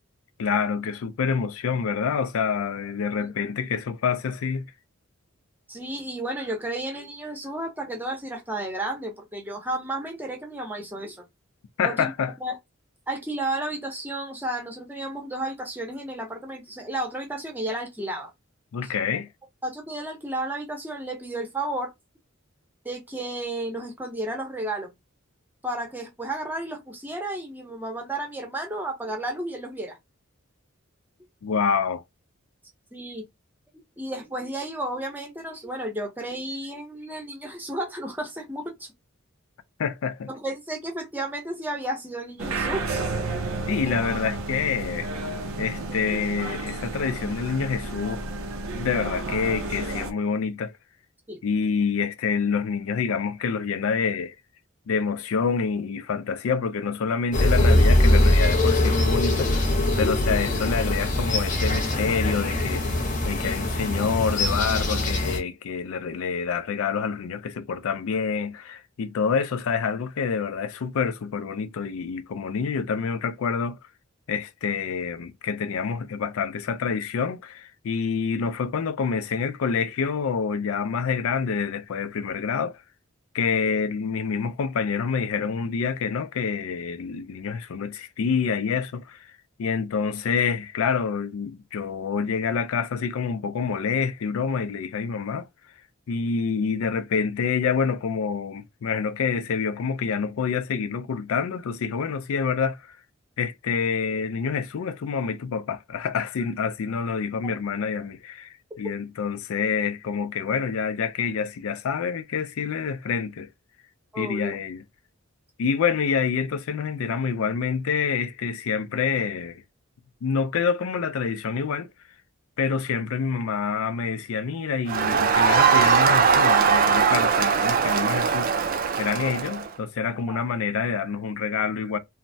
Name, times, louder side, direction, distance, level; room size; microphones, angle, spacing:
voice 1, 0.4-4.7 11.8-12.3 18.7-19.3 31.4-32.0 39.8-40.3 43.7-45.1 45.6-48.2 48.7-50.7 51.4-54.3 54.9-59.7 60.0-62.8 63.3-73.8 74.3-82.8 83.3-89.3 89.6-95.5 96.1-103.0 103.4-113.5 114.2-114.8 115.6-119.6 120.2-121.9 122.6-128.5 129.0-132.0, left 6 dB, 85° left, 0.4 m, -27 dB
voice 2, 5.7-11.2 11.9-12.1 12.4-12.6 13.1-18.3 18.8-18.9 19.6-21.9 22.8-24.9 25.6-30.0 32.9-33.2 34.0-38.9 40.3-43.0 51.3-51.4 107.4-107.6 114.1-114.6 130.3-130.4, right 1 dB, 10° right, 0.7 m, -32 dB
sound 1, 42.4-50.1, right 2 dB, 90° right, 0.6 m, -31 dB
sound 2, 57.3-65.4, left 1 dB, 40° left, 0.8 m, -22 dB
Crowd, 124.9-129.7, right 6 dB, 45° right, 0.4 m, -20 dB
3.1 x 2.0 x 2.6 m
head